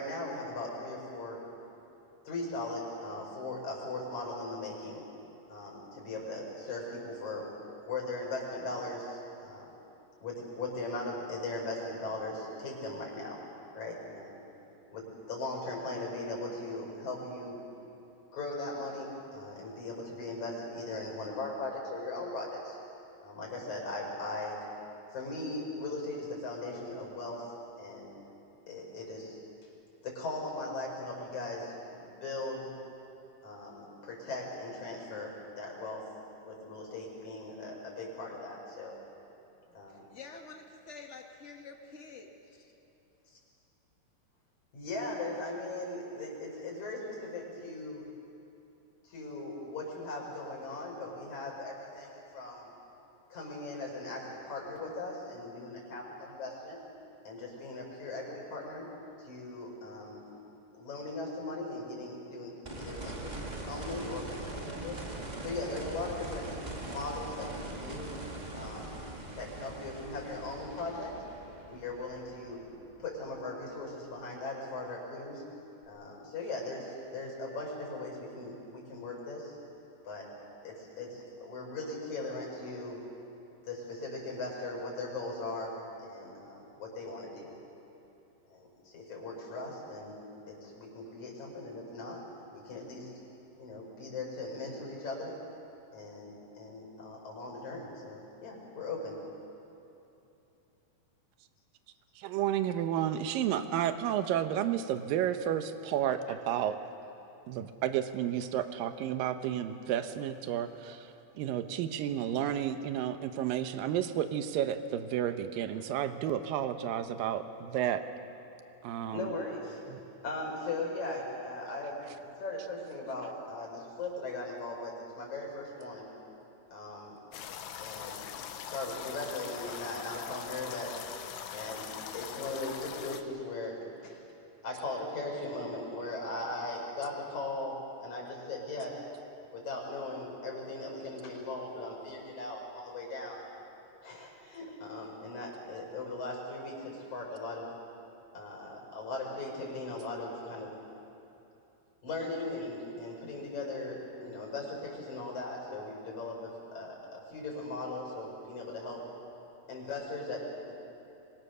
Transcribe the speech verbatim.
Now we have about three or four, three solid, uh, four, a fourth model in the making um, to be able to serve people for where their investment dollars, uh, with what the amount of their investment dollars take them right now, right? With the long-term plan of being able to help you grow that money uh, and be able to reinvest it either in one of our projects or your own projects. Um, like I said, I, I, for me, real estate is the foundation of wealth, and it, it is the call of my life to help you guys build, um, protect, and transfer that wealth, with real estate being a, a big part of that. So, um, yeah, I wanted to say, like, hear your pitch. Yeah, there's, I mean, it, it's it's very specific to to what you have going on, but we have everything from coming in as an active partner with us and doing a capital investment and just being a pure equity partner to um, loaning us the money and getting doing only or so yeah, there's a lot of different models that you can do um, that can help you if you have your own project. We are willing to put some of our resources behind that as far as our crews. Um, so yeah, there's there's a bunch of different ways we can we can work this, but it's it's we're really tailoring it to the specific investor, what their goals are, and uh, what they want to do. And see if it works for us, then it's we can create something, and if not, we can at least you know be there to mentor each other and and uh, along the journey. So yeah, we're open. Good morning, everyone. Shima, I apologize, but I missed the very first part about, the, I guess, when you start talking about the investment or, you know, teaching or learning, you know, information. I missed what you said at the very beginning, so I do apologize about that. Um, no worries. Um, so, yeah, I started posting about uh, this flip that I got involved with. It's my very first one. Um, and sorry, congratulations on that. I'm from that. It's one of those situations where I call it a parachute moment, where I got the call and I just said yes without knowing everything that was going to be involved, but I'm figuring it out all the way down. um, and that uh, over the last three weeks, it sparked a lot of uh, a lot of creativity and a lot of kind of learning and, and putting together, you know, investor pitches and all that. So we've developed a, a, a few different models of being able to help investors that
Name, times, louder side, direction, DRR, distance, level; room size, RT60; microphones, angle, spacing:
voice 1, 0.0-1.5 2.3-5.1 5.5-7.6 7.9-9.7 10.2-13.4 13.7-14.4 14.9-17.6 18.3-22.8 23.2-24.7 25.1-27.5 27.8-28.1 28.7-29.4 30.0-32.8 33.4-36.1 36.4-39.0 39.8-40.1 44.7-48.0 49.0-52.7 53.3-56.8 57.3-60.3 60.7-63.4 63.7-65.1 65.4-66.6 66.8-68.2 68.5-69.0 69.4-71.2 71.7-72.7 73.0-75.4 75.9-79.6 80.0-80.4 80.6-83.1 83.6-87.5 88.5-90.2 90.5-92.3 92.5-93.1 93.6-95.4 95.9-99.2 106.3-106.4 119.1-119.8 120.2-126.1 126.7-127.2 127.8-128.3 128.6-131.0 131.5-131.9 132.1-134.2 134.6-139.1 139.5-143.4 144.0-147.7 148.3-150.7 152.0-159.0 159.7-160.7, left 2 dB, 55° left, -2 dB, 6.8 m, -39 dB
voice 2, 39.9-42.7, left 4 dB, 35° left, 2 dB, 1.2 m, -49 dB
sound 1, 62.6-73.6 75.8-75.9, right 1 dB, 30° right, 0.8 m, -42 dB
voice 3, 102.2-106.8 107.5-118.0 118.8-119.3 119.9-120.0, right 10 dB, 85° right, 9 dB, 2.6 m, -32 dB
sound 2, 127.3-133.2, left 9 dB, 85° left, 2.6 m, -42 dB
24.5 x 24.5 x 6.8 m, 2.9 s
omnidirectional pair, 3.9 m